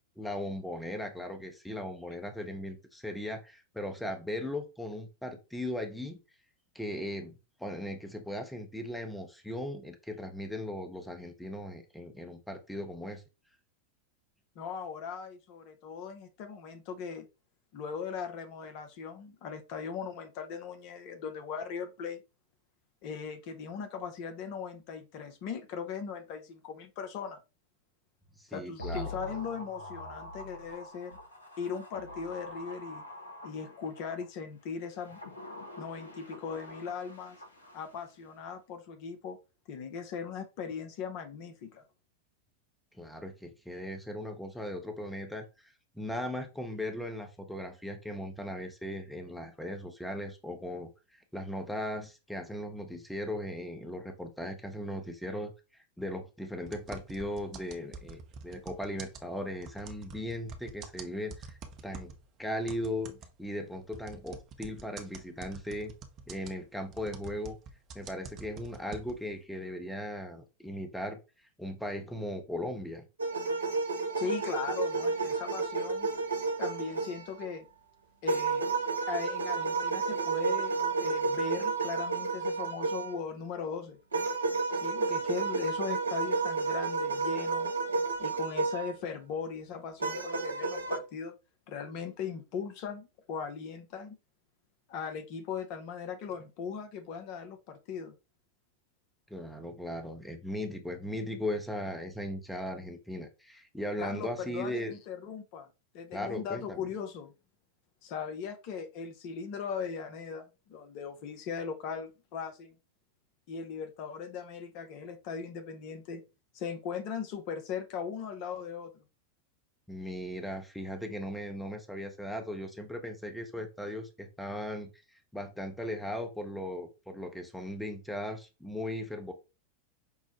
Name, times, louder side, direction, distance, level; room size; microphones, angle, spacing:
voice 1, 0.2-6.2 6.7-7.3 7.6-13.2 28.4-29.2 43.0-55.5 56.0-61.6 61.8-62.1 62.4-65.9 66.3-67.6 67.9-71.2 71.6-73.1 99.3-104.9 106.1-106.8 119.9-129.3, left 1 dB, 5° left, 0.6 m, -38 dB
voice 2, 14.6-17.3 17.7-22.2 23.0-27.4 28.5-31.2 31.6-33.0 33.4-35.2 35.8-37.4 37.7-39.4 39.7-41.8 74.2-76.1 76.6-77.7 78.2-78.7 79.1-80.8 81.0-84.0 84.7-87.7 88.2-91.3 91.7-94.2 94.9-98.2 104.0-105.7 105.9-107.3 108.0-112.8 113.5-116.2 116.5-118.9, left 6 dB, 45° left, 0.6 m, -39 dB
sound 1, 28.8-34.3 34.9-38.1 38.4-38.5, left 2 dB, 75° left, 0.8 m, -45 dB
sound 2, 56.7-62.2 62.7-69.4, right 5 dB, 35° right, 0.6 m, -46 dB
sound 3, 73.2-77.5 78.3-83.2 84.1-88.9 90.0-91.0, right 4 dB, 75° right, 0.6 m, -31 dB
5.4 x 2.1 x 2.9 m
figure-of-eight pair, 90°, 0 cm